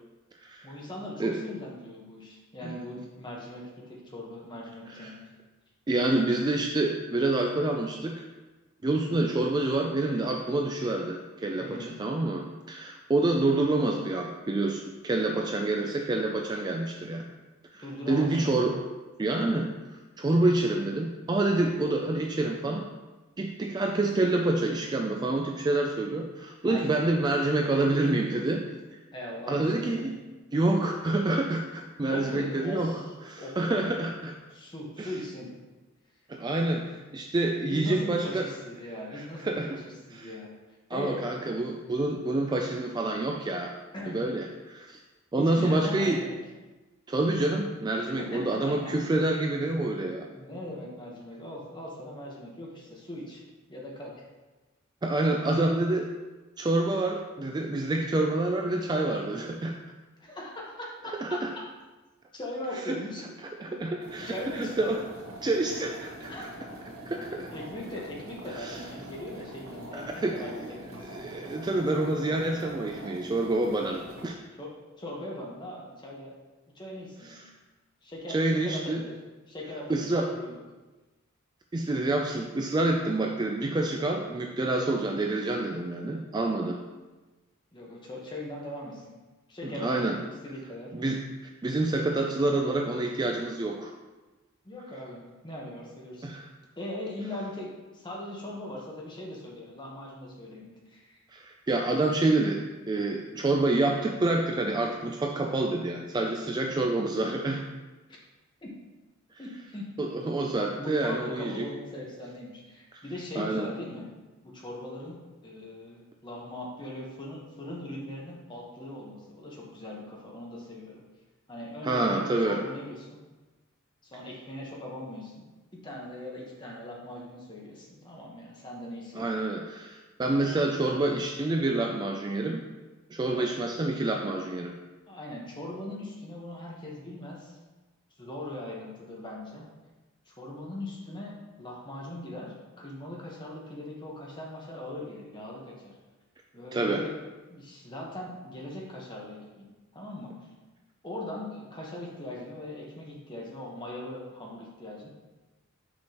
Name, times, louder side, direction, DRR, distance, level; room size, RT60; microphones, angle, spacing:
voice 1, 0.6-5.3 11.6-11.9 17.8-18.5 26.6-27.0 29.1-30.2 32.0-34.0 34.5-35.5 37.6-39.8 40.1-40.5 40.9-41.2 43.9-44.2 45.4-46.4 48.2-48.9 50.0-53.4 53.7-54.2 60.2-61.6 62.3-63.2 63.7-63.8 64.2-64.9 66.3-66.5 67.5-71.2 74.6-74.7 75.0-76.3 76.7-77.3 78.0-79.2 79.5-80.6 87.7-89.1 89.5-90.9 94.6-96.3 96.8-101.2 108.1-108.2 108.6-108.7 109.4-109.8 110.8-114.0 114.4-115.2 115.4-121.0 121.5-123.2 124.0-125.4 125.8-129.3 133.4-133.5 135.1-137.6 138.2-139.7 140.3-145.9 146.5-147.1 147.5-149.7 149.9-150.3 151.0-155.1, left 1 dB, 20° left, -3 dB, 1.2 m, -40 dB
voice 2, 5.9-8.2 8.8-17.3 17.7-18.8 19.2-22.9 23.4-28.7 28.9-29.0 29.5-30.2 30.5-34.3 35.0-35.1 36.3-38.5 39.1-39.8 40.1-40.3 40.9-43.8 44.1-45.0 45.3-46.2 47.1-50.3 55.0-56.1 56.6-59.8 61.2-61.5 62.7-63.0 63.6-65.0 65.4-66.3 67.1-67.5 68.5-68.8 69.9-70.5 71.0-74.4 77.2-77.4 78.3-79.0 79.9-80.3 81.7-86.8 89.6-90.2 90.9-93.9 96.2-96.5 101.3-107.6 110.0-111.7 112.9-113.0 113.4-113.7 121.8-122.6 129.1-132.6 133.1-134.7 146.7-147.0, right 2 dB, 20° right, 2 dB, 0.3 m, -28 dB
sound 1, 64.0-74.3, right 1 dB, 90° right, 1.7 m, -44 dB
6.1 x 5.9 x 3.0 m, 1.2 s
head